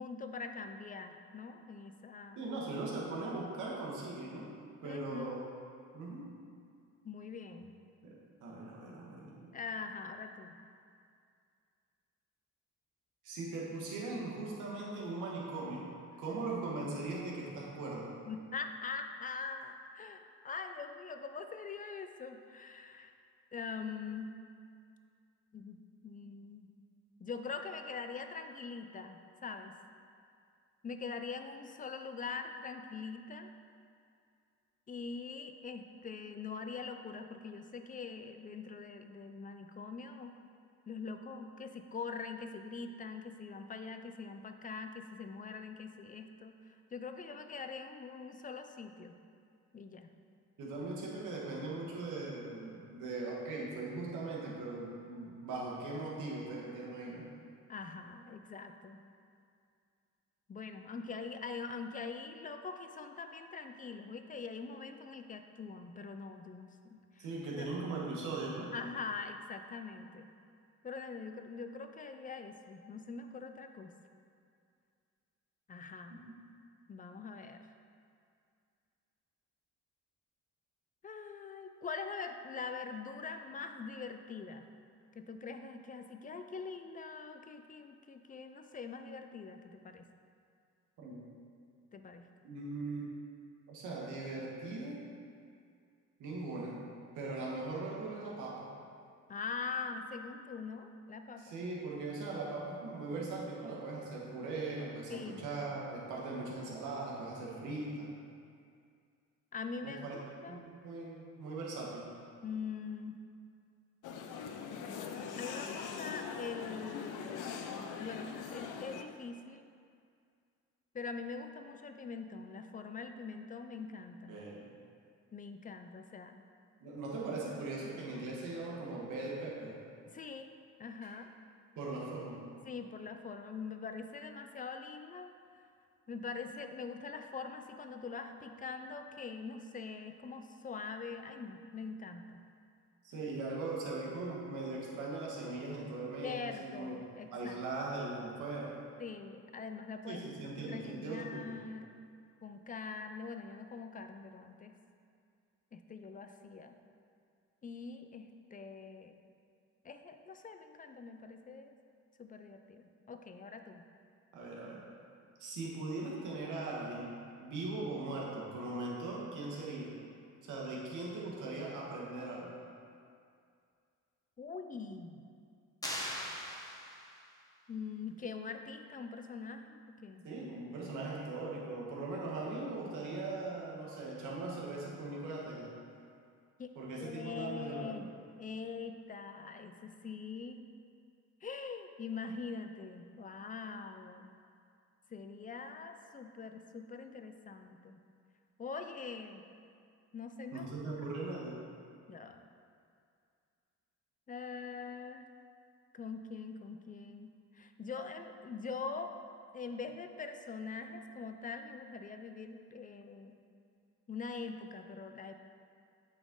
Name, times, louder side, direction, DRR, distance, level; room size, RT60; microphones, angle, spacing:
voice 1, 0.0-2.4 4.8-5.3 7.0-7.7 9.5-10.6 18.3-23.1 23.5-24.3 25.5-26.7 27.2-29.8 30.8-33.5 34.9-40.4 40.9-46.5 46.9-49.2 49.7-50.1 57.7-59.0 60.5-67.3 67.6-67.7 68.7-70.3 70.8-73.9 75.7-76.2 76.9-77.6 81.0-84.7 85.1-90.1 91.9-92.3 99.3-101.6 105.1-105.6 109.5-110.6 112.4-113.2 114.7-117.7 118.0-119.7 120.9-124.4 125.3-126.4 127.3-127.4 130.1-130.5 130.8-131.3 132.6-135.3 136.1-142.4 146.2-147.6 149.0-150.3 150.6-151.9 152.4-154.8 155.7-156.8 157.6-159.2 159.8-161.7 162.2-163.9 174.4-175.2 177.7-180.3 186.6-188.1 188.4-190.6 191.4-194.3 195.1-198.0 198.6-199.4 200.1-201.0 202.1-202.4 204.3-205.3 205.9-209.1 209.5-213.4 214.1-215.3, left 5 dB, 30° left, 7 dB, 0.4 m, -43 dB
voice 2, 2.4-4.5 4.8-5.4 5.9-6.3 8.0-9.5 13.2-15.9 16.2-18.1 50.6-57.3 67.2-68.7 76.2-76.3 91.0-91.3 92.4-93.1 93.7-95.0 96.2-96.8 97.1-98.7 101.4-108.1 109.8-110.2 110.5-112.1 124.3-124.6 126.8-129.8 131.8-132.4 143.0-147.0 147.3-148.8 150.1-151.6 164.3-164.8 165.4-167.1 167.4-169.9 170.4-172.6 180.2-185.7 186.7-187.9 200.5-201.6, right 3 dB, 85° right, -3 dB, 1.5 m, -40 dB
sound 1, 114.0-119.0, left 6 dB, 85° left, 0.5 m, -42 dB
sound 2, 175.8-177.3, equal, 10° left, 1.1 m, -40 dB
7.9 x 4.2 x 3.8 m, 2.3 s
cardioid pair, 90°, 30 cm